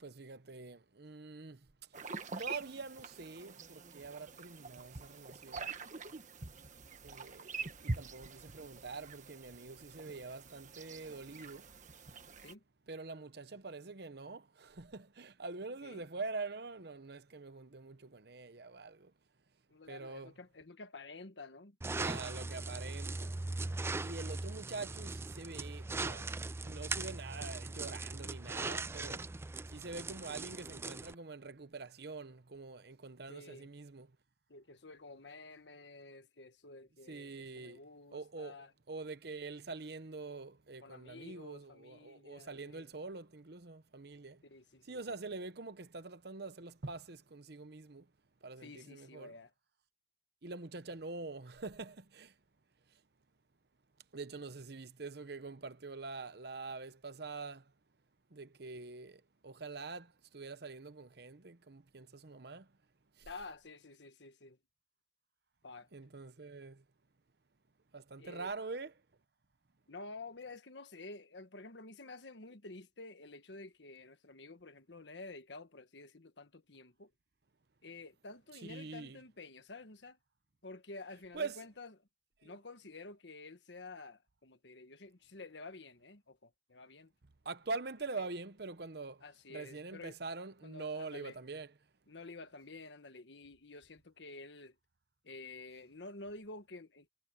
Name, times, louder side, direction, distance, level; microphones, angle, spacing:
voice 1, 0.0-1.6 2.4-5.7 7.0-7.5 7.8-11.7 12.9-19.1 19.9-20.3 21.9-23.3 24.0-26.3 26.6-29.2 29.7-34.1 37.1-37.8 38.1-38.6 38.9-44.4 44.9-48.0 48.4-49.3 50.4-52.3 54.1-57.6 58.3-62.7 65.9-66.8 67.9-68.9 78.6-79.2 81.3-81.6 82.4-82.6 87.4-89.2 89.5-91.7, right 3 dB, 60° right, 1.0 m, -45 dB
sound 1, 1.9-12.5, right 4 dB, 45° right, 1.5 m, -45 dB
voice 2, 19.7-21.8 33.3-33.7 34.5-38.7 40.8-42.9 44.4-45.0 45.3-45.4 48.6-49.5 63.3-64.6 65.6-65.9 68.2-68.5 69.9-77.1 77.8-80.2 80.6-82.1 82.4-87.1 88.1-88.3 89.2-90.2 90.6-91.4 92.1-94.7 95.2-97.1, left 3 dB, 75° left, 1.4 m, -51 dB
sound 2, 21.8-31.1, right 3 dB, 15° right, 0.3 m, -40 dB
head